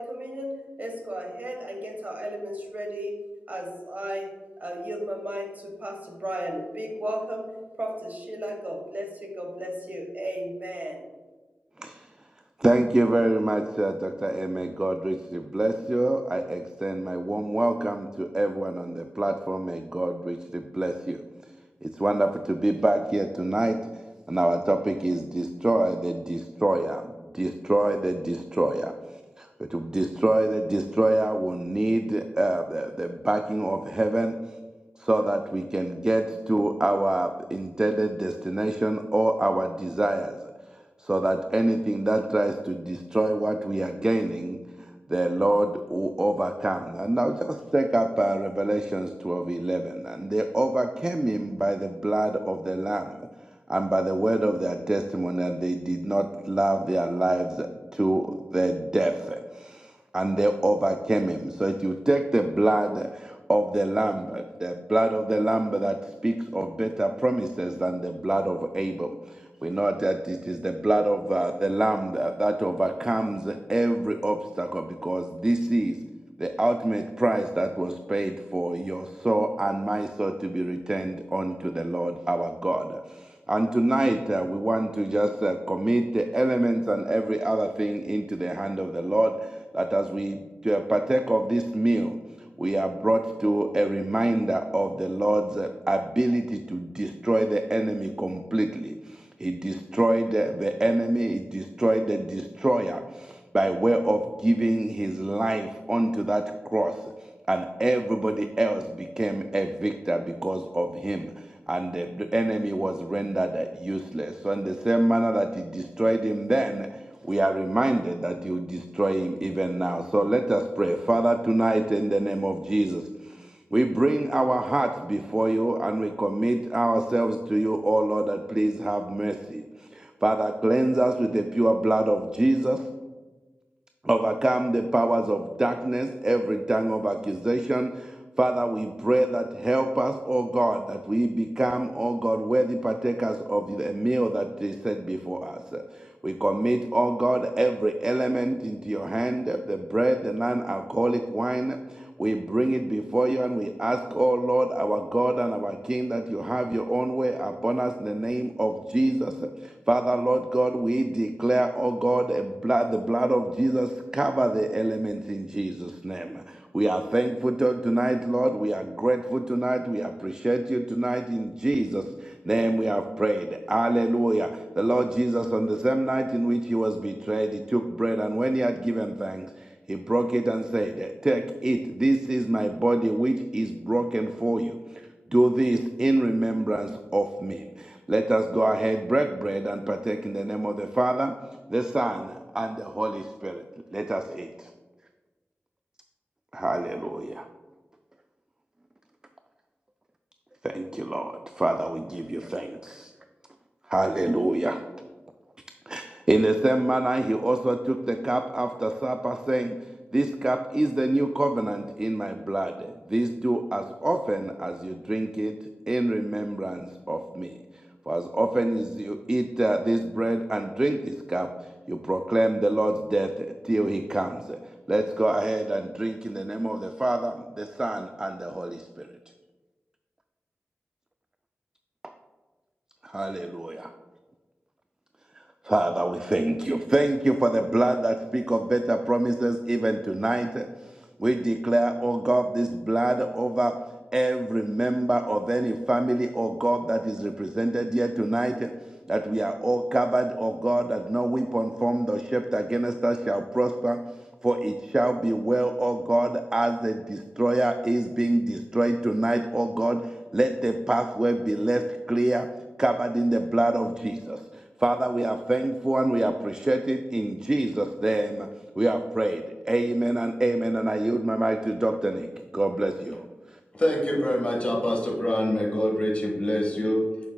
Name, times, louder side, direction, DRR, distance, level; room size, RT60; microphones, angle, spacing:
voice 1, 0.0-3.1 3.5-4.3 4.6-7.4 7.8-11.0, equal, 40° right, 2 dB, 1.3 m, -34 dB
voice 2, 12.6-21.2 21.8-24.0 24.3-28.9 29.4-34.4 35.0-40.5 41.0-44.6 45.1-53.1 53.7-76.0 76.4-92.2 92.6-132.9 134.0-191.4 191.7-193.7 193.9-194.7 196.5-197.5 200.6-203.1 203.9-204.8 205.9-217.6 218.1-224.6 224.9-229.1 233.0-233.9 235.4-243.8 244.1-248.7 249.1-254.0 254.4-262.5 262.8-268.5 268.8-273.6, right 1 dB, 20° right, 7 dB, 0.3 m, -26 dB
voice 3, 273.7-277.0, equal, 30° left, -1 dB, 1.5 m, -25 dB
8.2 x 6.7 x 2.3 m, 1.2 s
wide cardioid pair, 90°, 4 cm